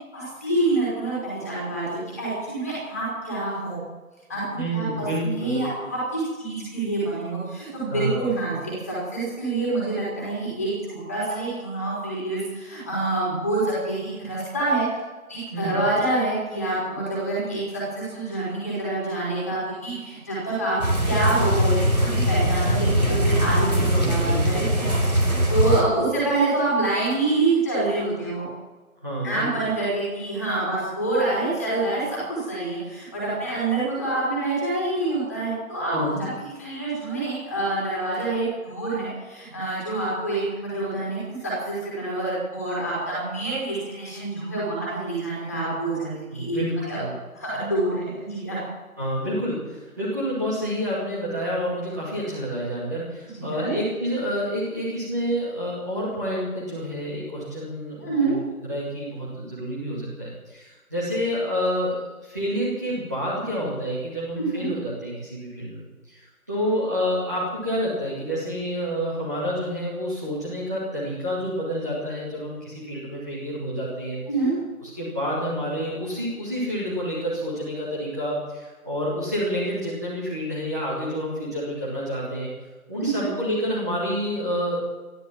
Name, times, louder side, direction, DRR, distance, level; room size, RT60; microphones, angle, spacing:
voice 1, 0.1-3.8 4.3-4.4 4.7-14.8 15.3-20.8 21.1-24.9 25.5-28.5 29.2-36.3 36.6-46.6 46.8-47.0 47.3-48.6 53.2-53.7 58.0-58.3 64.4-64.7 74.3-74.5 83.0-83.3, right 2 dB, 10° left, -6 dB, 3.9 m, -26 dB
voice 2, 4.6-5.6 7.9-8.3 15.5-15.9 23.9-24.7 29.0-29.5 35.9-36.2 46.3-47.1 49.0-58.4 58.6-62.0 62.2-65.8 66.1-74.2 74.8-82.5 82.9-84.8, equal, 10° right, -10 dB, 2.5 m, -28 dB
sound 1, 20.8-25.8, equal, 75° right, 3.9 m, -21 dB
13.5 x 13.5 x 7.5 m, 1.2 s
figure-of-eight pair, 170°, 44 cm